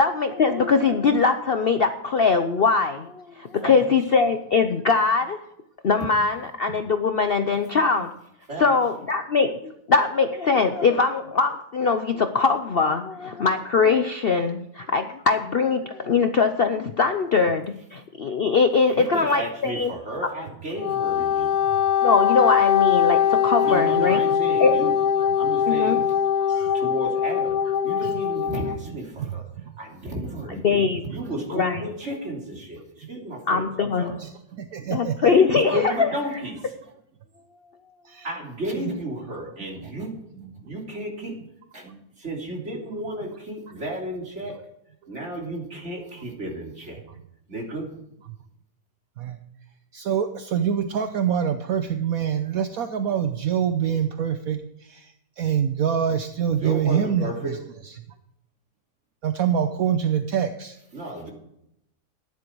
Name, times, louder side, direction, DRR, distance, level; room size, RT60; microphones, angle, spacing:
voice 1, 0.0-5.4 5.8-8.1 8.6-19.9 22.0-24.2 24.6-24.7 25.7-26.0 30.6-31.0 31.5-31.8 33.5-34.1 34.9-36.1, left 4 dB, 50° left, 8 dB, 0.7 m, -22 dB
voice 2, 18.9-21.5 23.6-25.0 25.4-26.1 26.7-27.6 27.8-29.4 29.8-30.8 31.1-34.2 34.8-34.9 35.3-36.7 38.2-41.3 41.7-44.6 45.1-47.0 47.5-47.9 56.6-57.5 60.9-61.3, right 1 dB, 45° right, 0 dB, 3.5 m, -33 dB
Wind instrument woodwind instrument, 20.7-28.8, left 8 dB, 80° left, 1.7 m, -22 dB
voice 3, 26.4-26.8 28.0-28.2 29.2-29.3 29.6-29.8 34.2-35.3 38.0-38.3 38.7-38.9 49.2-49.4 49.9-57.6 57.8-58.0 59.2-60.8, right 8 dB, 65° right, 8 dB, 1.2 m, -25 dB
14.0 x 11.0 x 4.7 m, 0.80 s
omnidirectional pair, 1.7 m